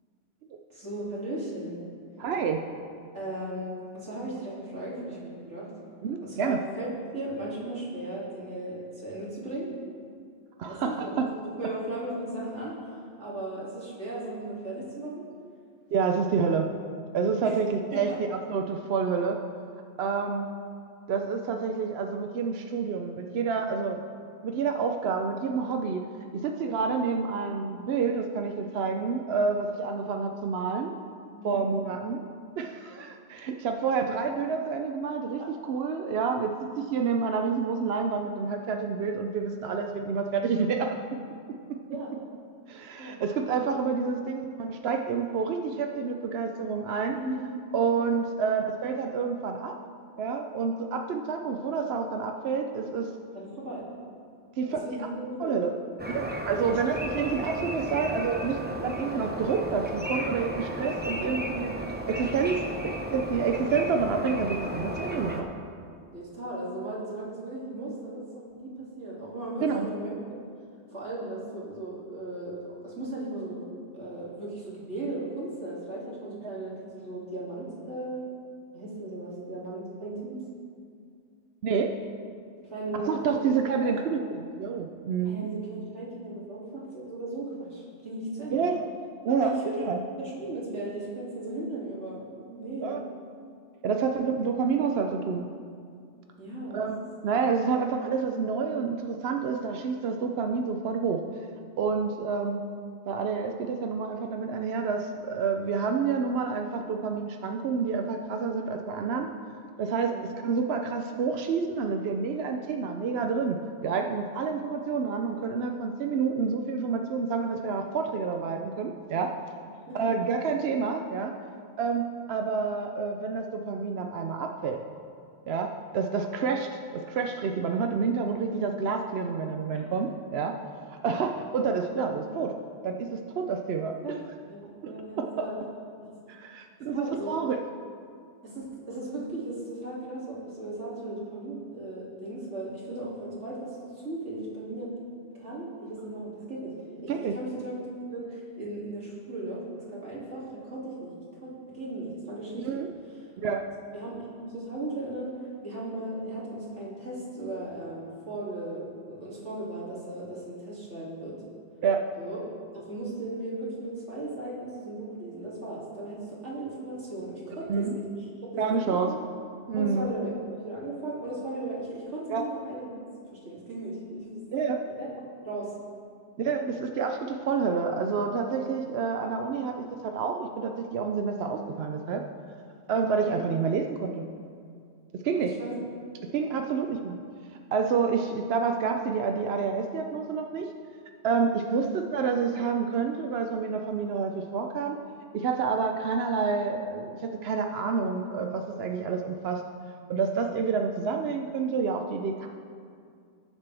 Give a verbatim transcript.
So, Hallöchen. Hi. Ähm, und zwar habe ich dir eine Frage für dich mitgebracht. Mhm, Und zwar gerne. fällt es dir manchmal schwer, Dinge zu Ende zu bringen? Weißt du, vielleicht machst du super erfolgreiche Sachen an, aber es ist schwer, Sachen dann fertig zu machen? Ja, es ist die Hölle. Es ist tatsächlich echt Ja. die absolute Vollhölle. Ähm, Das ist tatsächlich, also mit jedem Studium, mit jeder, also mit jeder Aufgabe, mit jedem Hobby. Ich sitze hier gerade neben einem Bild, das kann ich dir zeigen, äh, was ich angefangen habe zu malen vor Mhm. Monaten. Ich habe vorher drei Bilder zu Ende gemalt, richtig cool. Ja, jetzt sitze ich hier neben einer riesengroßen Leinwand mit einem halbfertigen Bild und wir wissen alle, es wird niemals fertig werden. Ja, ja. Es gibt einfach immer dieses Ding, man steigt irgendwo richtig heftig mit Begeisterung ein Mhm. und äh, das fällt dann irgendwann ab. Ja, und so ab dem Zeitpunkt, wo das auch dann abfällt, ist es Dann ist vorbei. die, Dann ist die einfach absolute durch. Vollhölle. Ja, also wenn das nicht irgendwie ein absolutes Sein, also nicht dann irgendwie noch Druck dazu kommt oder irgendwie Stress und irgendwie Existenz, die Existenz davon abhängt, dann wird es einfach zu Ende gemacht. Ja, total. Also sobald, solange es wirklich muss, dann wird es auch nie passieren. Auch wenn man wirklich Genau. nicht möchte. Vor allem, wenn das so, so äh, es muss ja nicht mal so äh, wirklich so Gemälde oder Kunst sein. Es reicht ja schon so Ja. kleine, kennst du so Diamant, äh, wie heißt denn sowas? Diamant-Paintings? Nee. So Ach kleine, so, doch, diese kleinen mit den Kügelchen. Jo. ah Mhm. ja, diese kleinen Steinchen, die man draufmacht, so, sogar so Quatsch. Bring ich nicht zu Ja, Ende. ja, ja, Ich auf jeden Fall. wäre schon ganz fertig, ich könnte es dann so hinhängen, aber nee. Ja. Ja, das hat was mit dem Dopaminhaushalt zu tun. Ja, das Ähm, ist. naja, es ist halt einfach alles, was neu und interessant ist, da schießt das Dopamin sofort hoch. Und ähm, bei A D H S geht das ja nun mal einfach damit einher, dass äh, wir haben ja nun mal einfach Dopaminschwankungen, die einfach krasser sind als bei anderen. Das heißt, Mhm. es kann super krass hochschießen, dann sind wir mega im Thema, mega drin. Wir eignen uns alle Informationen an und können innerhalb von zehn Minuten so viel Informationen sammeln, dass wir auch Vorträge darüber halten können. Ja, äh, gar kein Thema, ja. Ähm, aber äh, wenn das Dopamin dann einmal abfällt, ja, das, das crasht, das crasht richtig. Man hört im Hintergrund richtig das Glas klirren, wenn der Moment kommt, ja. Und dann ist, ja, das ist tot. Dann ist es tot, das Thema. Ja, ja, ja, total. Das ist Das ist halt so so. traurig. Es ist, es ist wirklich, es ist total krass, auch was du jetzt sagst mit der Dopamin-Dings, weil ich finde auch, wenn sobald was zu viel dopaminiert kann, ich das nicht machen. Das geht nicht. Ich, Geht ich kann nicht. mich total gut erinnern, in, in der Schule noch, es gab ein Fach, da konnte ich nicht. Ich konnte, ging nicht. Es war Geschichte. Mhm. Ja. Und wir haben, ich kann mich total gut erinnern, wir haben mal, er hat uns einen Test sogar ähm, vorge, uns vorgewarnt, dass er, dass er einen Test schreiben wird. Ja. So. Dafür mussten wir wirklich nur zwei Seiten aus diesem Buch lesen. Das war's. Dann hättest du alle Informationen. Ich konnte es Mhm. nicht. Ich habe das Keine Chance. gelesen und es war Mhm. wieder weg. Dann hab ich wieder angefangen und es war wieder weg. Ich, ich konnte Ja. nicht mal einen Satz verstehen. Es ging nicht. Ich Ja, wusste, ja. hä? Raus. Ja, es ist die absolute Vollhölle. Also tatsächlich, äh, an der Uni hatte ich das halt auch. Ich bin tatsächlich auch ein Semester ausgefallen deshalb, äh, weil ich einfach nicht mehr lesen konnte. Es ging Das ist nicht. scheiße. Es ging absolut nicht mehr. Also ich, damals gab es die, die A D H S-Diagnose noch nicht. Ähm, ich wusste zwar, dass ich es haben könnte, weil es bei mir in der Familie häufig vorkam. Ich hatte aber keinerlei, äh, ich hatte keine Ahnung, äh, was das eigentlich alles umfasst. Und dass das irgendwie damit zusammenhängen könnte, ja, auf die Idee kam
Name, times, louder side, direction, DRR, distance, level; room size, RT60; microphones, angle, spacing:
voice 1, 0.7-1.8 3.1-5.7 6.2-9.7 10.6-11.1 11.6-15.3 17.4-17.5 17.9-18.2 31.3-31.6 35.4-35.5 41.9-42.1 43.0-43.2 47.1-47.4 53.3-53.8 54.8-55.6 56.6-56.8 61.2-61.7 66.1-70.4 70.9-73.7 73.9-78.2 78.7-80.4 82.6-83.2 83.8-84.0 85.2-88.7 89.3-89.6 90.2-92.9 96.4-96.8 110.1-110.2 119.9-120.2 129.7-129.8 131.9-132.0 134.0-134.2 134.5-135.5 136.8-137.3 138.4-143.7 144.0-144.9 145.3-146.7 147.0-147.8 148.1-151.1 151.4-152.8 153.9-161.3 162.2-162.4 162.7-168.0 168.4-169.2 169.7-172.9 173.3-174.4 174.9-175.1 175.4-175.7 183.1-183.4 185.6-185.8 191.7-191.8, right 2 dB, 85° right, -6 dB, 2.9 m, -36 dB
voice 2, 2.2-2.6 6.0-6.6 10.6-11.3 15.9-16.7 17.1-19.4 20.0-20.5 21.1-24.0 24.4-26.1 26.4-30.9 31.4-32.2 32.6-35.4 35.7-41.0 41.7-41.8 42.7-47.2 47.7-49.7 50.2-53.1 54.6-55.1 55.4-55.7 56.1-61.7 62.1-65.5 69.6-69.9 81.6-81.9 83.1-85.5 88.5-88.9 89.2-89.6 89.9-90.0 92.8-93.0 93.8-95.5 96.7-97.0 97.2-101.2 101.8-102.6 103.1-109.3 109.8-110.1 110.4-113.6 113.8-119.3 119.9-121.3 121.8-124.8 125.5-125.7 125.9-130.5 131.0-132.5 132.8-133.9 134.8-135.5 136.3-137.6 147.1-147.3 152.6-152.9 153.4-153.6 161.8-162.0 167.7-167.9 168.6-169.1 169.7-170.1 172.3-172.4 174.5-174.8 176.4-182.2 182.9-184.2 185.2-185.5 186.3-187.2 187.5-190.7 191.2-195.0 195.3-199.6 200.1-202.5, right 5 dB, 65° right, 4 dB, 0.8 m, -28 dB
sound 1, 56.0-65.4, equal, 10° right, 0.8 m, -34 dB
19.5 x 7.4 x 3.4 m, 2.2 s
omnidirectional pair, 1.2 m